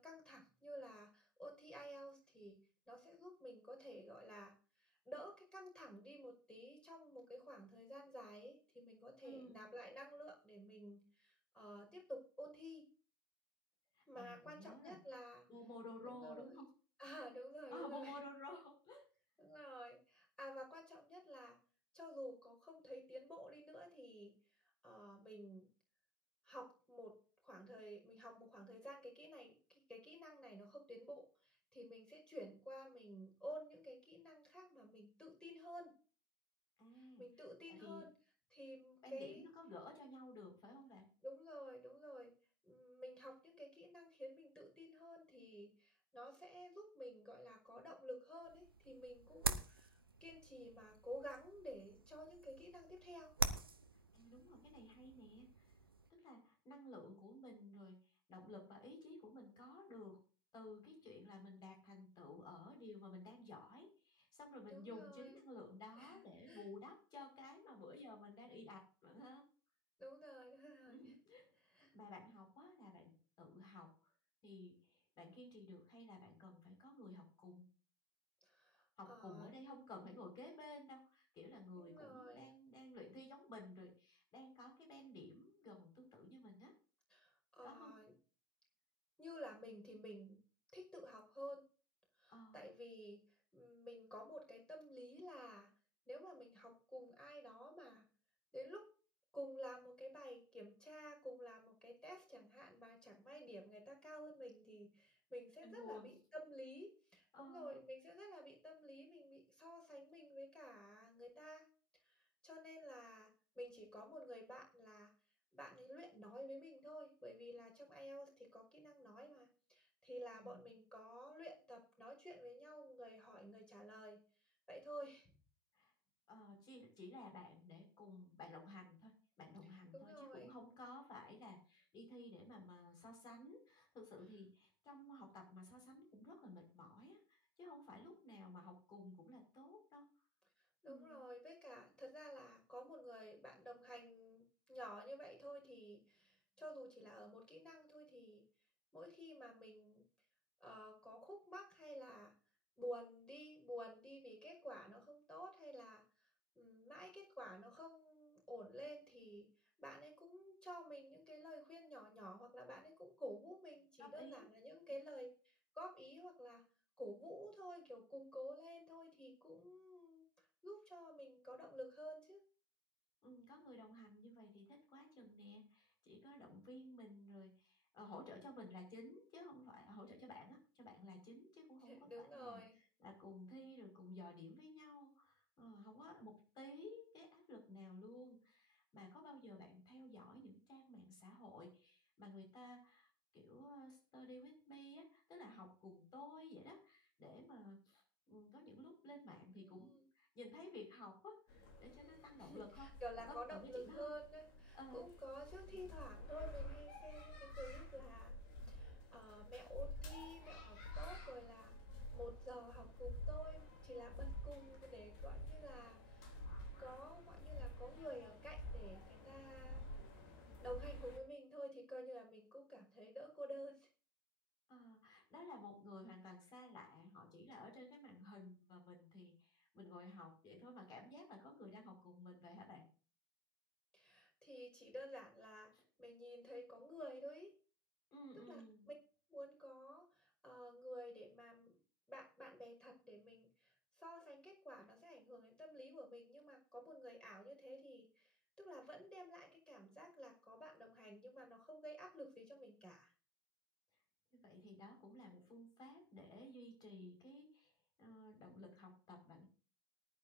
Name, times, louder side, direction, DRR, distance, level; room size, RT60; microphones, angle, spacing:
voice 1, 0.0-4.5 4.8-12.8 14.1-15.5 16.0-16.6 17.0-18.2 19.4-21.6 21.9-24.3 24.8-25.7 26.4-27.2 27.4-35.9 36.9-38.1 38.5-39.5 41.2-42.3 42.6-53.3 64.7-65.4 66.0-66.7 70.0-71.0 71.6-71.9 78.4-79.5 80.1-80.2 81.7-82.5 87.1-88.2 89.2-90.4 90.7-91.6 92.2-93.2 93.5-95.7 96.1-98.1 98.5-98.9 99.3-111.6 112.0-115.1 115.5-124.2 124.7-125.3 129.9-130.5 140.8-148.4 148.9-150.0 150.6-152.3 152.8-156.0 156.6-159.5 159.8-166.6 167.0-172.4 181.8-182.8 199.6-200.0 202.4-208.3 208.7-216.4 216.8-219.8 220.5-223.9 233.9-235.7 236.0-237.5 238.5-238.9 239.3-241.8 242.1-253.1, equal, 5° left, 2 dB, 5.4 m, -53 dB
voice 2, 9.2-9.7 14.0-15.0 15.5-16.7 17.7-19.0 36.8-37.3 37.7-38.1 39.0-41.1 54.1-55.7 56.1-60.2 60.5-69.5 70.9-71.5 71.9-74.1 74.4-77.7 79.0-86.7 87.6-88.0 92.3-92.7 105.6-106.1 107.3-107.8 120.3-120.6 125.7-125.9 126.3-140.1 140.8-141.3 164.0-164.4 173.2-182.0 182.3-182.6 183.0-202.9 203.3-204.1 204.7-205.0 224.7-232.8 238.1-238.9 254.3-257.7 258.0-259.4, left 2 dB, 35° left, 4 dB, 5.3 m, -56 dB
sound 1, 48.4-56.1, right 4 dB, 85° right, 0.8 m, -46 dB
sound 2, 201.5-221.2, left 1 dB, 55° left, 3.3 m, -50 dB
19.0 x 11.0 x 2.7 m, 0.38 s
figure-of-eight pair, 80°, 12 cm